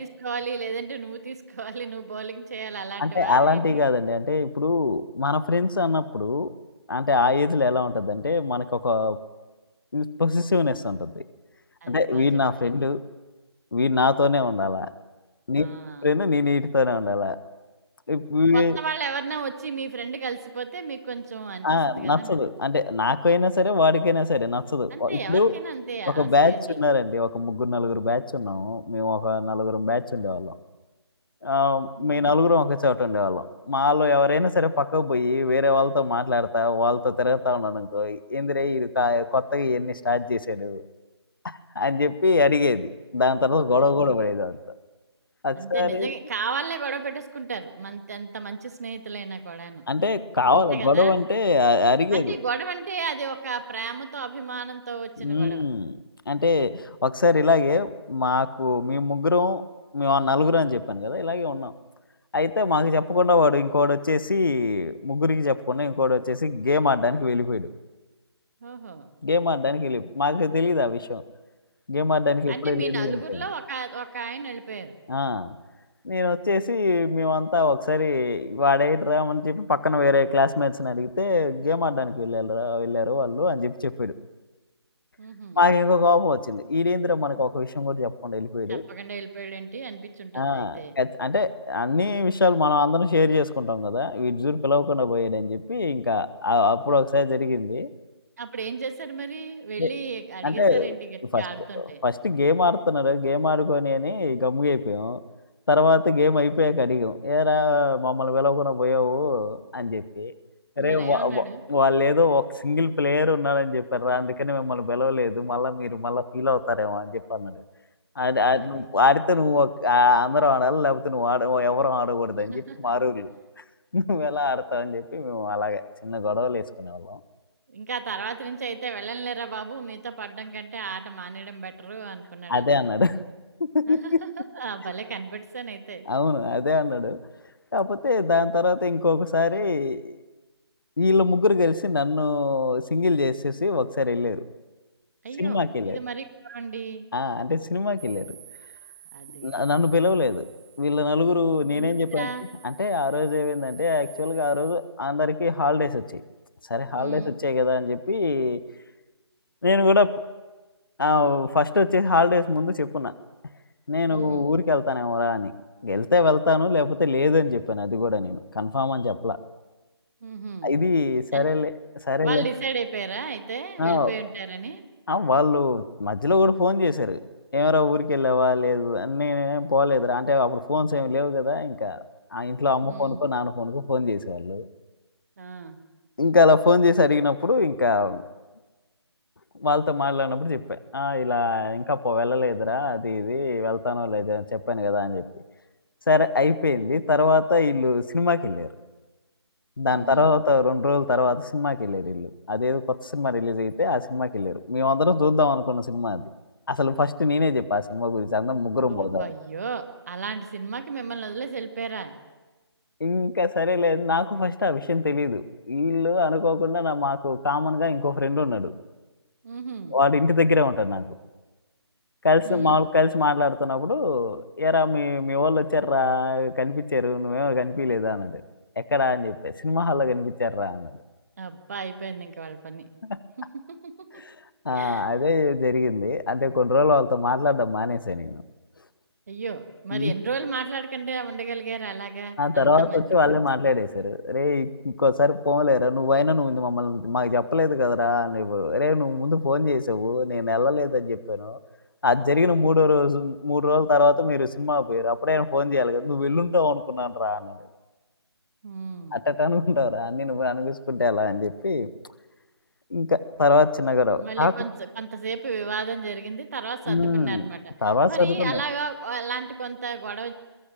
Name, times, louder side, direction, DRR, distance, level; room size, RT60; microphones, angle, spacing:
voice 1, 0.0-3.8 11.8-12.8 15.5-16.1 18.5-22.5 24.9-26.8 32.0-32.4 43.8-44.2 45.5-49.9 50.5-51.2 52.1-55.6 68.6-69.1 72.5-74.9 85.2-85.6 87.4-87.5 88.7-90.9 98.4-102.0 110.8-111.6 118.5-118.9 122.5-122.9 127.7-133.0 133.9-136.1 145.2-147.1 149.1-149.6 151.7-152.5 156.9-157.4 164.1-164.6 170.2-170.8 171.3-171.5 172.2-174.8 182.9-183.2 185.4-185.8 199.9-200.4 208.9-212.2 219.4-220.0 222.4-222.9 231.4-232.9 233.4-234.2 234.7-235.1 239.3-243.4 258.6-259.2 264.2-267.7 268.1-270.3, right 5 dB, 35° right, 9 dB, 2.1 m, -34 dB
voice 2, 3.0-6.5 6.9-9.2 9.9-11.2 11.9-13.0 13.7-14.9 15.5-15.7 16.0-17.4 18.1-18.8 21.6-25.5 26.1-30.5 31.4-40.8 41.4-44.6 45.4-46.1 49.9-52.4 55.2-55.9 56.3-59.6 59.9-61.7 62.3-67.7 69.2-71.2 71.9-73.4 75.1-75.5 76.0-84.1 85.5-88.8 90.3-97.9 99.8-99.9 100.4-101.0 101.3-101.4 101.7-105.2 105.7-110.3 110.8-117.6 118.2-123.3 123.9-127.2 132.5-133.2 133.6-134.2 136.1-137.2 137.7-140.2 141.0-144.4 145.4-146.0 147.1-148.3 149.4-150.4 150.8-152.3 152.6-156.2 156.7-158.6 159.6-160.1 161.0-163.1 163.9-165.5 165.8-169.4 170.6-171.7 172.1-172.4 173.8-174.1 175.1-177.2 177.5-182.0 182.3-184.6 186.2-188.2 189.6-195.2 196.1-198.7 199.8-206.2 206.7-209.3 213.0-218.7 219.9-221.1 222.2-228.4 228.8-230.9 233.1-233.2 234.6-238.4 239.9-240.1 242.4-251.6 252.0-257.6 259.1-261.9 262.9-264.5 266.9-267.5 267.8-268.6, left 3 dB, 50° left, 15 dB, 1.4 m, -23 dB
sound 1, 148.0-154.8, right 12 dB, 15° right, 1.6 m, -48 dB
23.5 x 21.5 x 9.0 m, 1.2 s
figure-of-eight pair, 155°, 14 cm